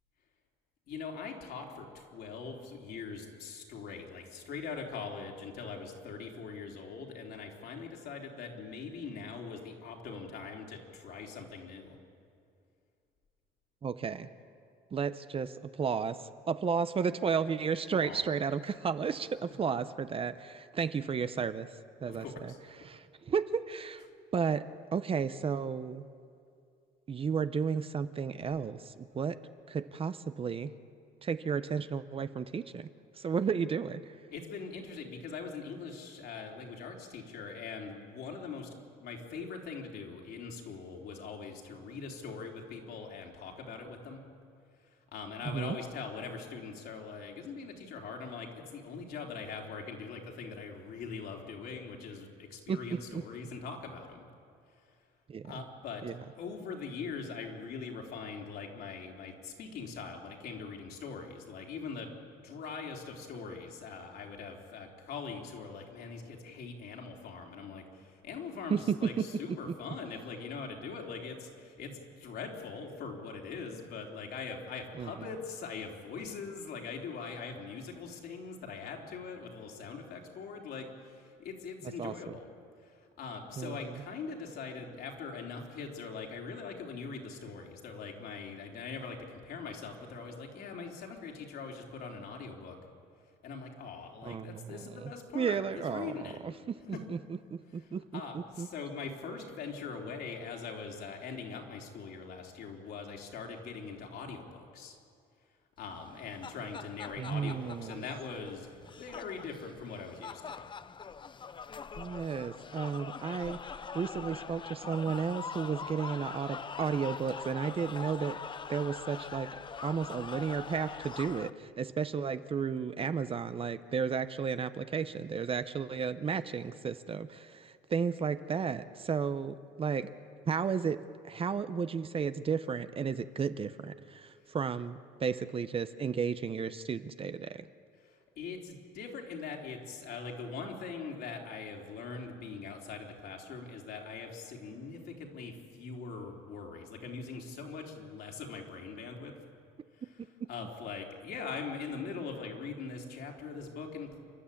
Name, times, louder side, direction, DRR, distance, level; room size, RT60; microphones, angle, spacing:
voice 1, 0.9-12.0 17.9-18.3 22.0-22.6 34.3-44.2 45.1-54.3 55.4-56.0 56.4-82.5 82.8-92.8 93.4-96.4 96.9-97.0 97.8-105.0 105.8-110.6 138.0-149.3 149.9-150.1 150.5-154.2, left 5 dB, 70° left, 1 dB, 3.6 m, -42 dB
voice 2, 13.8-14.3 14.9-21.7 22.0-22.5 22.8-24.1 24.3-26.0 27.1-29.4 29.7-30.7 31.2-32.9 33.2-34.1 45.4-45.8 52.7-53.2 55.3-55.5 56.0-56.2 68.7-69.3 75.0-75.1 82.0-82.4 83.6-84.0 94.2-97.2 97.5-98.7 107.2-108.0 112.0-113.6 113.9-118.4 118.7-119.5 119.8-130.1 130.5-137.7 150.4-150.5, right 6 dB, 35° right, 13 dB, 0.7 m, -33 dB
sound 1, 106.0-121.5, left 6 dB, 30° left, 0.6 m, -43 dB
29.0 x 12.0 x 8.6 m, 2.4 s
cardioid pair, 110°, 17 cm